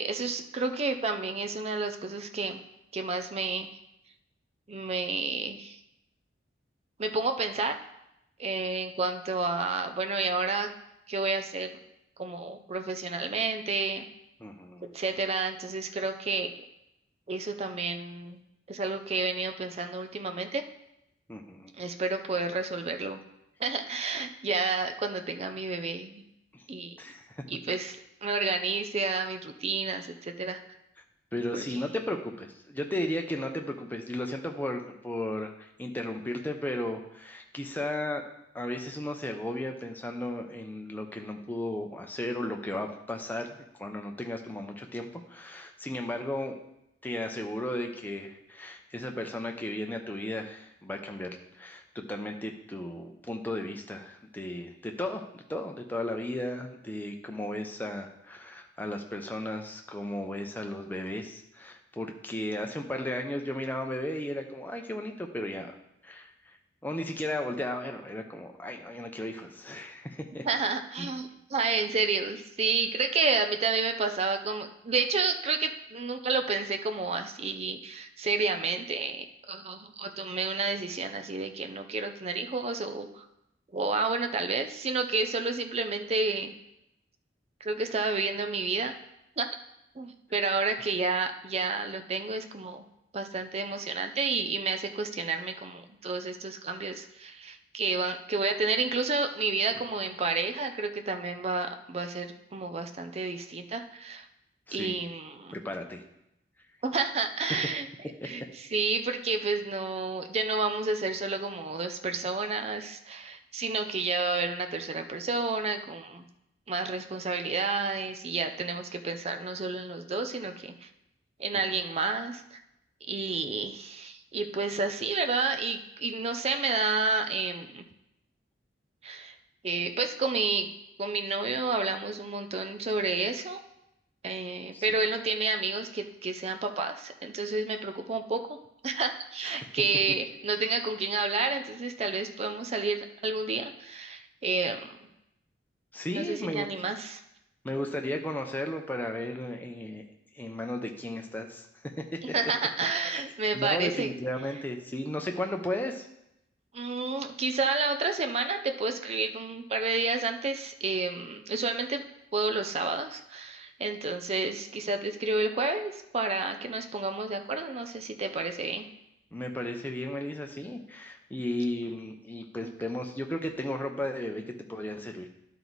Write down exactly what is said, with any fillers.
Eso es, creo que también es una de las cosas que, que más me, me, me pongo a pensar eh, en cuanto a, bueno, ¿y ahora qué voy a hacer como profesionalmente, Ujú. etcétera? Entonces creo que eso también es algo que he venido pensando últimamente. Ujú. Espero poder resolverlo ya cuando tenga mi bebé y, y pues me organice a mis rutinas, etcétera. Pero sí, no te Porque preocupes. Yo te diría que no te preocupes. Y lo siento por, por interrumpirte, pero quizá a veces uno se agobia pensando en lo que no pudo hacer o lo que va a pasar cuando no tengas como mucho tiempo. Sin embargo, te aseguro de que esa persona que viene a tu vida va a cambiar totalmente tu punto de vista de, de todo, de todo, de toda la vida, de cómo ves a a las personas, cómo ves a los bebés, porque hace un par de años yo miraba a un bebé y era como, ay, qué bonito, pero ya, o ni siquiera volteaba a ver, era como, ay, no, yo no quiero hijos. Ay, en serio, sí, creo que a mí también me pasaba como, de hecho, creo que nunca lo pensé como así seriamente, o, o tomé una decisión así de que no quiero tener hijos, o, o ah, bueno, tal vez, sino que solo simplemente creo que estaba viviendo mi vida, pero ahora que ya, ya lo tengo es como bastante emocionante y, y me hace cuestionarme como todos estos cambios que, va- que voy a tener, incluso mi vida como en pareja, creo que también va, va a ser como bastante distinta. Sí, Y prepárate. sí, porque pues no, ya no vamos a ser solo como dos personas, sino que ya va a haber una tercera persona con más responsabilidades y ya tenemos que pensar no solo en los dos, sino que en alguien Ujú. más. Y, y pues así, ¿verdad? Y, y no sé, me da... em, Eh, pues con mi, con mi novio hablamos un montón sobre eso, eh, pero él Sí. no tiene amigos que, que sean papás, entonces me preocupa un poco que no tenga con quién hablar, entonces tal vez podamos salir algún día. Eh, no sé Sí, si me, te gu- animas. me gustaría conocerlo para ver eh, en manos de quién estás. Me No, parece. definitivamente, sí. No sé cuándo puedes. Mm, quizá la otra semana te puedo escribir un par de días antes. Em, usualmente puedo los sábados. Entonces, quizá te escribo el jueves para que nos pongamos de acuerdo. No sé si te parece bien. Me parece bien, Melissa, sí. Y, y pues vemos, yo creo que tengo ropa de bebé que te podría servir.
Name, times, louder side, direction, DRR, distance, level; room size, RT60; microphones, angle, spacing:
voice 1, 0.0-2.6 2.9-3.7 4.7-5.8 7.0-7.8 8.4-10.7 11.1-11.7 12.2-14.1 14.9-16.5 17.3-18.4 18.7-20.6 21.8-23.2 23.6-26.2 26.7-27.0 27.5-30.6 31.5-31.9 70.5-83.3 83.7-86.5 87.6-88.9 89.4-89.5 90.0-92.8 93.1-104.3 104.7-105.6 106.8-107.9 108.2-116.2 116.7-120.9 121.4-122.6 123.1-127.8 129.0-129.3 129.6-130.7 131.0-133.6 134.2-138.6 138.8-144.9 146.1-147.2 152.2-154.1 156.7-162.0 162.3-168.9 172.6-172.7, right 3 dB, 35° right, 8 dB, 0.5 m, -30 dB
voice 2, 14.4-14.9 21.3-21.7 26.5-26.6 27.0-27.7 31.3-38.2 38.5-46.6 47.0-51.3 51.6-65.7 66.0-66.3 66.8-70.5 71.0-71.1 104.7-105.0 105.5-106.0 121.7-121.8 134.7-134.8 145.9-146.7 147.6-150.0 150.3-151.7 152.1-152.2 153.5-156.1 169.3-175.3, left 1 dB, 10° left, 2 dB, 0.7 m, -35 dB
11.0 x 4.6 x 4.0 m, 0.82 s
head